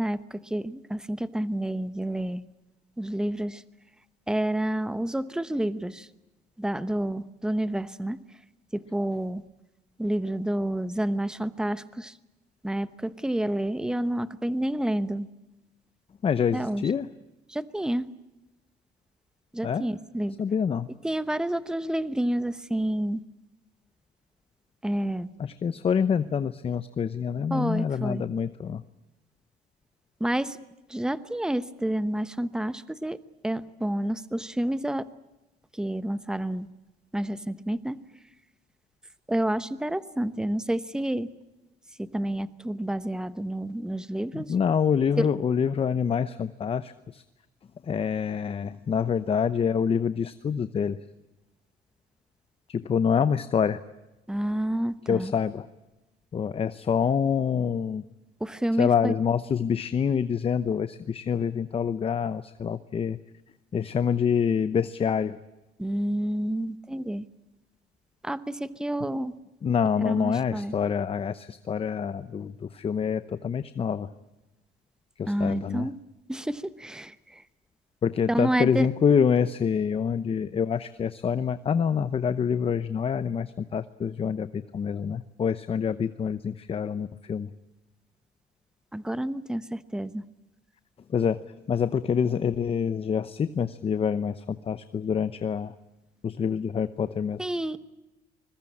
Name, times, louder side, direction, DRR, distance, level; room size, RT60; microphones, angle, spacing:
voice 1, 0.0-2.4 3.0-3.6 4.3-6.1 6.6-8.2 8.7-9.4 10.0-12.2 12.6-15.3 16.5-16.8 17.5-18.1 19.5-20.4 21.0-23.2 24.8-25.3 27.5-28.2 30.2-30.6 30.9-33.2 33.4-35.1 35.7-36.7 37.1-38.0 39.3-41.3 42.0-44.5 45.2-45.3 54.3-55.3 58.4-59.1 65.8-67.3 68.2-69.3 70.0-70.7 75.3-75.9 76.3-77.4 78.3-78.9 88.9-90.2 97.4-97.8, right 1 dB, 5° right, 14 dB, 1.0 m, -29 dB
voice 2, 16.2-17.1 19.6-19.9 20.4-20.9 25.4-28.8 44.3-47.2 47.8-51.0 52.7-53.8 55.1-55.7 56.3-58.0 58.8-63.2 63.7-65.4 69.6-74.1 75.2-75.9 78.0-87.5 91.1-95.7 96.2-97.4, left 7 dB, 35° left, 13 dB, 0.8 m, -26 dB
25.0 x 21.5 x 8.6 m, 1.0 s
cardioid pair, 110°, 17 cm